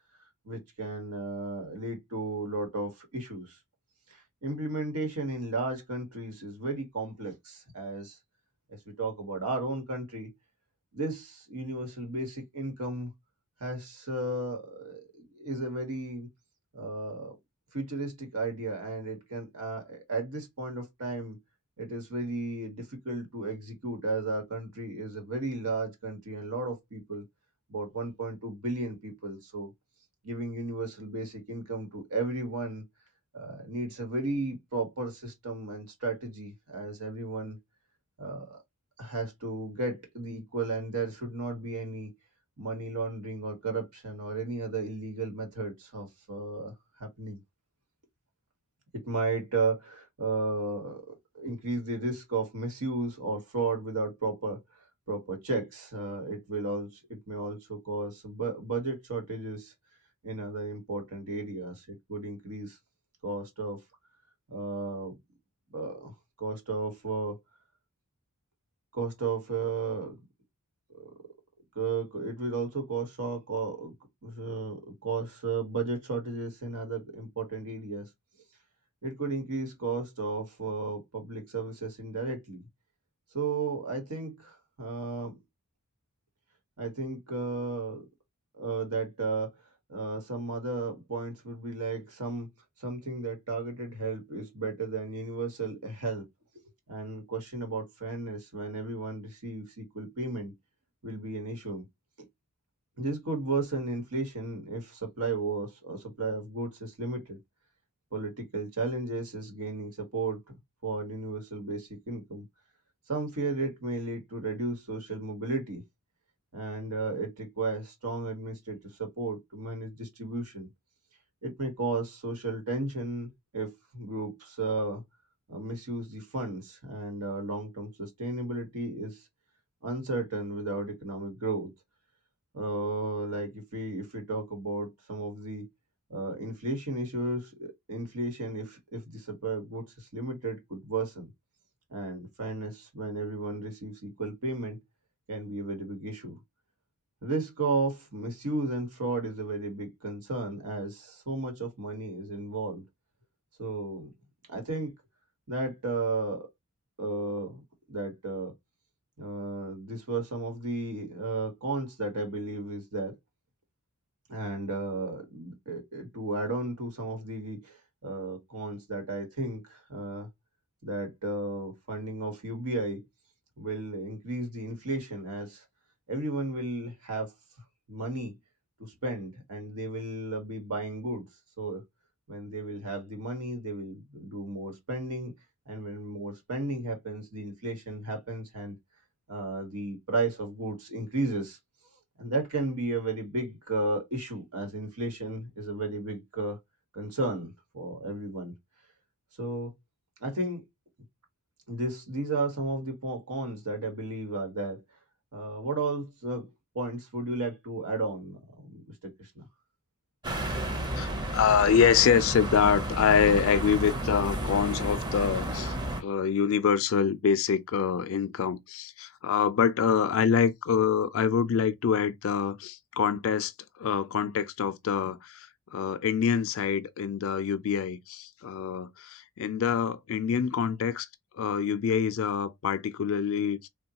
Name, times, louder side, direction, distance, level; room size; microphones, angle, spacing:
voice 1, 0.4-3.5 4.4-8.2 9.0-10.3 10.9-13.1 13.6-16.3 16.7-17.3 17.7-21.4 21.8-27.2 27.7-29.7 30.2-32.8 33.3-37.6 38.2-38.6 39.0-42.1 42.6-46.7 47.0-47.4 48.9-54.6 55.1-59.7 60.2-62.8 63.2-63.8 64.5-65.2 65.7-66.1 66.4-67.4 68.9-70.2 71.7-73.9 74.2-78.1 79.0-82.6 83.3-85.3 86.8-88.0 88.6-89.5 89.9-92.5 92.8-96.2 96.9-100.5 101.0-101.9 103.0-107.4 108.1-110.5 110.8-112.4 113.1-115.8 116.5-120.7 121.4-125.0 125.5-129.2 129.8-131.7 132.5-135.7 136.1-141.3 141.9-144.8 145.3-146.4 147.2-152.8 153.6-154.1 154.5-154.9 155.5-156.5 157.0-157.6 157.9-158.5 159.2-163.1 164.3-167.8 168.0-170.3 170.8-173.0 173.6-175.6 176.1-177.3 177.9-178.4 178.8-181.3 181.6-181.8 182.3-185.3 185.7-188.8 189.3-191.6 192.2-196.6 196.9-198.5 199.4-199.7 200.2-200.7 201.7-204.8 205.3-206.5 206.7-208.8 209.2-209.4, right 3 dB, 90° right, 1.3 m, -34 dB
sound 1, 210.2-216.0, right 1 dB, 20° right, 0.6 m, -32 dB
voice 2, 211.0-223.5 223.8-225.5 225.7-231.1 231.4-233.7, left 7 dB, 65° left, 0.4 m, -25 dB
3.5 x 2.3 x 2.8 m
head